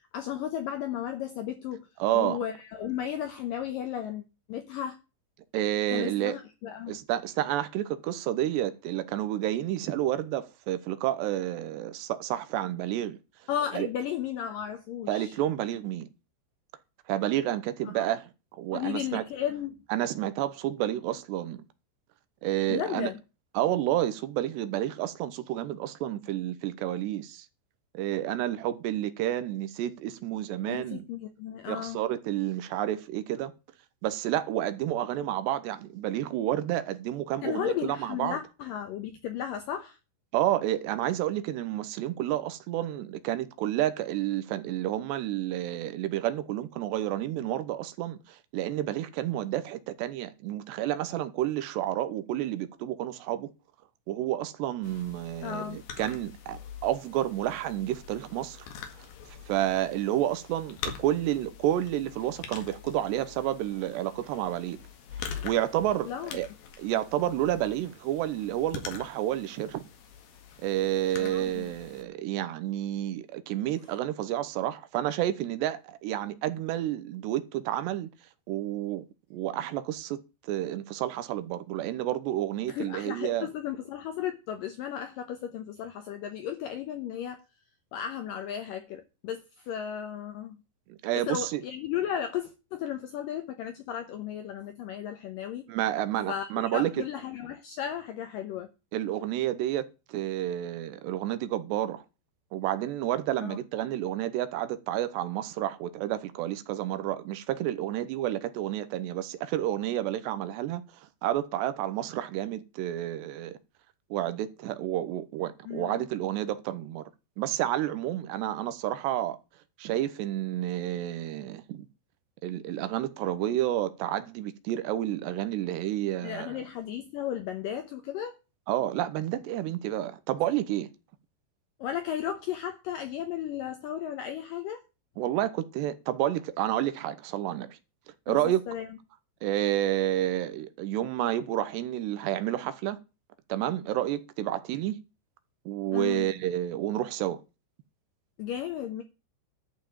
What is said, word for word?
عشان خاطر بعد ما وردة سابته آه. و وميادة الحناوي هي اللي غنتها، كان آآ ل لسه لأ است است أنا هاحكي لِك القصة ديّة، اللي كانوا جايين يسألوا وردة في في لقاء ص صحفي عن بليغ، آه، ف البليغ مين؟ أنا ما فقالت أعرفوش. لهم: "بليغ مين؟" فبليغ قام كاتب آه، بقى، وأنا بليغ اللي سمعت كان أنا سمعتها بصوت بليغ أصلًا، آآ أنا بجد؟ آه والله صوت بليغ بليغ أصلًا صوته جامد أصلًا في ال في الكواليس، آآ "أنا الحب اللي كان نسيت اسمه زمان، نسيت مين يا آه. خسارة ال" مش عارف إيه كده، بس لأ وقدّموا أغاني مع بعض، يعني بليغ ووردة قدّموا كام كان هو أغنية اللي كده مع بيلحّن بعض. لها وبيكتب لها صح؟ آه، آآ أنا عايز أقول لِك إن الممثلين كلّها أصلًا كانت كلّها ك الف اللي هم ال اللي بيغنوا كلّهم كانوا غيرانين من وردة أصلًا، لإن بليغ كان مودّيها في حتّة تانية، متخيّلة مثلًا كل الشعراء وكل اللي بيكتبوا كانوا صحابه، وهو أصلًا آه. كان أ أفجر ملحّن جه في تاريخ مصر، فاللي هو أصلًا كل ال كل اللي في الوسط كانوا بيحقدوا عليها بسبب ال علاقتها مع بليغ، ويعتبر لا أ يعتبر لولا بليغ هو ال هو اللي طلّعها هو اللي شهرها. آه. آآ يعني كمية أغاني فظيعة الصراحة، فأنا شايف إن ده يعني أجمل duetto اتعمل، و وأحلى قصة انفصال حصلت برضه، لإن برضه أغنية اللي أحلى ح هي قصة انفصال حصلت؟ طَب اشمعنى أحلى قصة انفصال حصلت؟ ده بيقول تقريبًا إن هي وقّعها من العربية حاجة كده، بس آآ بس هو بُصّي يعني لولا قصة الانفصال ديّة ما كانتش طلعت أغنية اللي غنتها ميادة الحناوي، ما ما أنا ما أنا باقول فهي لِك ال كل حاجة وحشة حاجة حلوة. الأغنية ديّة الأغنية دي جبارة، وبعدين وردة لمّا آه. جات تغني الأغنية ديّة قعدت تعيّط على المسرح وتعيدها في الكواليس كذا مرّة، مش فاكر الأغنية دي والّا كانت أغنية تانية، بس آخر أغنية بليغ عملها لها قعدت تعيّط على المسرح جامد، وعدتها و و و إمم. وعادت الأغنية دي أكتر من مرّة، بس على العموم أنا أنا الصراحة شايف إن ال الأغاني الطربية تعدّي بكتير أوي الأغاني اللي هي الأغاني الحديثة والباندات وكده؟ آه، لأ باندات إيه يا بنتي بقى، طَب باقول لِك إيه ولا كايروكي حتى أيام الثورة ولا أي حاجة؟ والله كنت ه طَب باقول لِك أنا هاقول لِك حاجة صلّوا على النبي، إيه عليه الصلاة رأيِك والسلام. آآ يوم ما يبقوا رايحين ال هيعملوا حفلة تمام، إيه رأيِك تبعتي لي و إمم. ونروح سوا؟ جامد م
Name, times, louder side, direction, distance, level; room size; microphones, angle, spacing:
voice 1, 0.1-1.9 2.1-4.2 4.5-5.0 5.9-7.0 13.5-15.3 17.9-18.1 18.7-19.8 22.7-23.2 30.7-32.0 37.4-40.0 55.4-55.8 66.1-66.4 71.2-71.7 82.7-87.4 87.9-90.6 91.3-95.7 96.3-98.7 103.4-103.6 115.7-116.1 126.2-128.4 131.8-134.8 138.3-138.9 145.9-146.3 148.4-149.0, left 10 dB, 80° left, 2.0 m, -34 dB
voice 2, 2.0-2.4 5.5-6.4 6.9-13.2 13.7-13.9 15.1-16.1 17.1-18.3 18.6-19.2 19.9-21.6 22.4-23.1 23.5-27.5 27.9-31.1 31.7-33.5 34.0-38.4 40.3-53.5 54.1-58.7 59.0-64.8 65.4-66.5 66.8-69.8 70.6-78.1 78.5-79.0 79.3-83.5 90.9-91.6 95.7-97.1 98.9-102.0 102.5-110.8 111.2-113.6 114.1-117.0 117.4-119.4 119.8-121.9 122.4-126.7 128.7-130.9 135.2-137.7 138.3-138.6 139.4-143.0 143.5-145.0 145.7-147.4, right 13 dB, 80° right, 3.0 m, -30 dB
sound 1, 54.8-72.0, left 7 dB, 60° left, 3.3 m, -44 dB
11.5 x 5.5 x 8.8 m
omnidirectional pair, 5.1 m